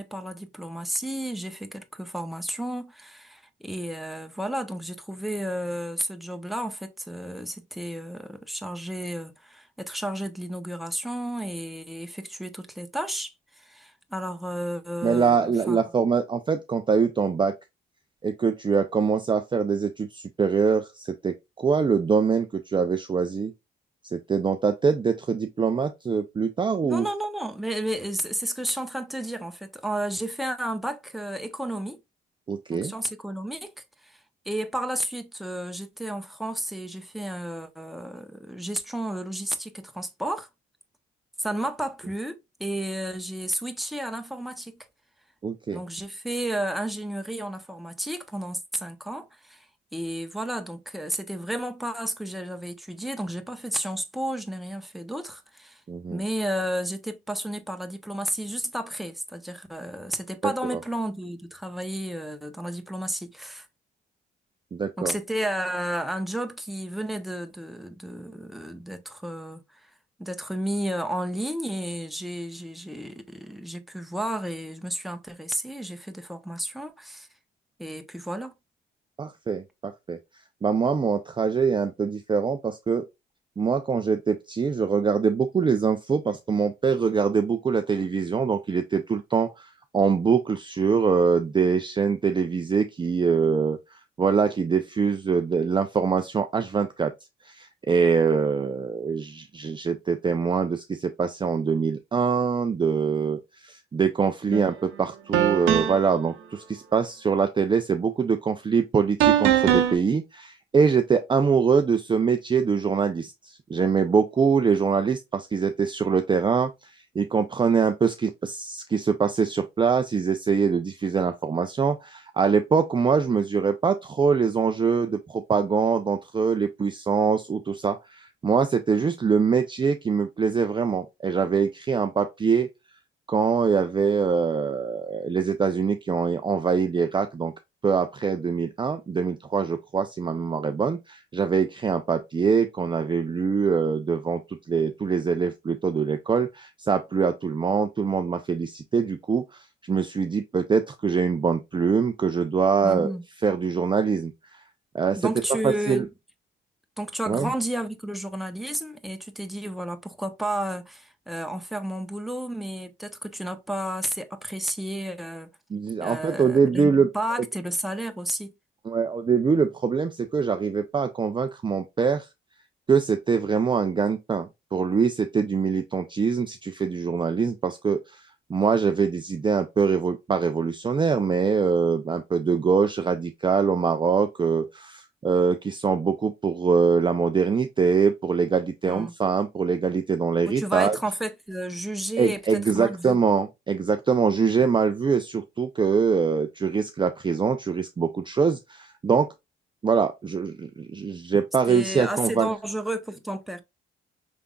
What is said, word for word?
par la diplomatie, j'ai fait quelques formations et euh, voilà, donc j'ai trouvé euh, ce job-là, en fait, euh, c'était euh, chargé, euh, être chargé de l'inauguration et effectuer toutes les tâches. Alors, euh, Mais euh, la, la, enfin, la forma- en fait, quand tu as eu ton bac et que tu as commencé à faire des études supérieures, c'était quoi le domaine que tu avais choisi? C'était dans ta tête d'être diplomate euh, plus tard non, ou... non, non, non, mais, mais c'est c'est ce que je suis en train de te dire, en fait. Euh, j'ai fait un bac euh, économie, Ok, donc sciences économiques. Et par la suite, euh, j'étais en France et j'ai fait euh, euh, gestion euh, logistique et transport. Ça ne m'a pas plu et euh, j'ai switché à l'informatique. ok. Donc j'ai fait euh, ingénierie en informatique pendant cinq ans. Et voilà, donc euh, c'était vraiment pas ce que j'ai- j'avais étudié. Donc j'ai pas fait de Sciences Po, je n'ai rien fait d'autre. Mhm. Mais euh, j'étais passionnée par la diplomatie juste après. C'est-à-dire, euh, c'était pas dans mes D'accord, plans de, de travailler euh, dans la diplomatie. Donc d'accord. c'était euh, un job qui venait de, de, de- d'être euh, d'être mis euh, en ligne et j'ai j'ai j'ai j'ai pu voir et je me suis intéressée, j'ai fait des formations et puis voilà. Parfait, parfait. Bah moi, mon trajet est un peu différent parce que moi, quand j'étais petit, je regardais beaucoup les infos parce que mon père regardait beaucoup la télévision. Donc, il était tout le temps en boucle sur euh, des chaînes télévisées qui, euh, voilà, qui diffusent de l'information H vingt-quatre. Et euh, j- j'étais témoin de ce qui s'est passé en deux mille un, de, des conflits un peu partout. Euh, voilà, donc tout ce qui se passe sur la télé, c'est beaucoup de conflits politiques entre des pays. Et j'étais amoureux de ce métier de journaliste. J'aimais beaucoup les journalistes parce qu'ils étaient sur le terrain, ils comprenaient un peu ce qui, ce qui se passait sur place, ils essayaient de diffuser l'information. À l'époque, moi, je mesurais pas trop les enjeux de propagande entre les puissances ou tout ça. Moi, c'était juste le métier qui me plaisait vraiment. Et j'avais écrit un papier quand il y avait euh, les États-Unis qui ont envahi l'Irak, donc peu après deux mille un, deux mille trois, je crois, si ma mémoire est bonne. J'avais écrit un papier qu'on avait lu euh, devant toutes les, tous les élèves plutôt de l'école. Ça a plu à tout le monde, tout le monde m'a félicité. Du coup, je me suis dit peut-être que j'ai une bonne plume, que je dois Mhm. faire du journalisme. Euh, Donc c'était pas tu facile. donc tu as Ouais. grandi avec le journalisme et tu t'es dit voilà pourquoi pas euh, euh, en faire mon boulot mais peut-être que tu n'as pas assez apprécié euh, En fait, au euh, début, le, l'impact et le salaire aussi. ouais, au début, le problème, c'est que j'arrivais pas à convaincre mon père que c'était vraiment un gagne-pain. Pour lui, c'était du militantisme si tu fais du journalisme, parce que moi, j'avais des idées un peu, révo- pas révolutionnaires, mais euh, un peu de gauche, radicale au Maroc, euh, euh, qui sont beaucoup pour euh, la modernité, pour l'égalité Hmm. homme-femme, pour l'égalité dans Où tu vas être en l'héritage. fait euh, jugé et E- peut-être mal vu. Exactement, exactement. Jugé, mal vu et surtout que euh, tu risques la prison, tu risques beaucoup de choses. Donc, voilà, je je- j'ai pas réussi C'était à assez convaincre. dangereux pour ton père.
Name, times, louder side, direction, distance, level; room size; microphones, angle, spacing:
voice 1, 0.0-15.8 26.8-32.0 32.7-34.2 34.5-40.5 41.4-44.8 45.7-49.7 49.9-55.8 56.1-63.7 65.0-69.6 70.2-77.3 77.8-78.5 104.5-104.7 152.8-153.2 155.2-156.0 157.0-165.5 166.0-168.5 188.9-189.1 190.5-192.4 192.7-193.2 201.7-203.6, right 1 dB, ahead, 0.8 m, -32 dB
voice 2, 15.0-17.5 18.2-23.5 24.1-27.1 32.5-32.9 45.4-45.8 55.9-56.2 60.4-60.8 64.7-65.1 79.2-80.2 80.6-83.1 83.6-97.1 97.4-132.7 133.3-137.5 137.8-153.1 153.4-154.6 154.9-155.3 155.6-156.1 157.3-157.5 165.7-167.1 168.8-172.3 172.9-191.0 192.2-199.3 199.8-202.5, right 5 dB, 25° right, 0.4 m, -24 dB
sound 1, 104.5-104.7 105.3-106.1 109.2-109.9, right 11 dB, 90° right, 0.7 m, -21 dB
5.1 x 3.4 x 2.3 m
cardioid pair, 90°, 20 cm